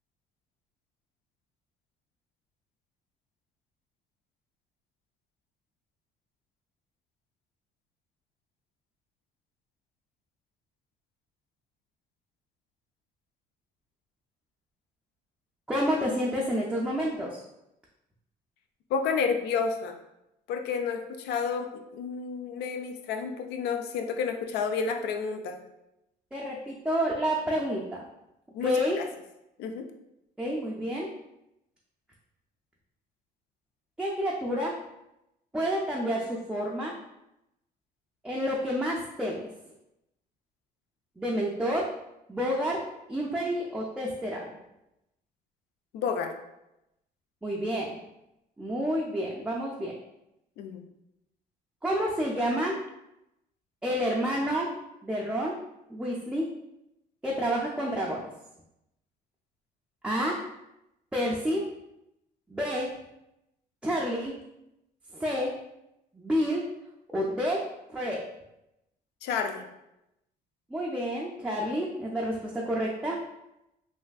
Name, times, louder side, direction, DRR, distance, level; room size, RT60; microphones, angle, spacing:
voice 1, 15.7-17.4 26.3-27.8 28.6-29.0 30.4-31.1 34.0-34.7 35.5-36.9 38.2-39.4 41.2-41.9 42.3-42.8 43.1-44.5 47.4-48.0 48.6-49.9 51.8-52.8 53.8-54.7 55.0-55.5 55.9-56.5 57.2-58.3 60.0-60.4 61.1-61.6 62.5-62.9 63.8-64.3 65.2-65.5 66.1-66.6 67.1-67.6 67.9-68.2 70.7-73.2, equal, 5° right, -4 dB, 0.3 m, -29 dB
voice 2, 18.9-20.0 20.5-25.6 28.5-29.1 29.6-29.8 45.9-46.3 50.6-50.8 69.2-69.7, left 5 dB, 80° left, 6 dB, 0.4 m, -30 dB
3.2 x 2.6 x 2.2 m, 0.88 s
cardioid pair, 110°, 17 cm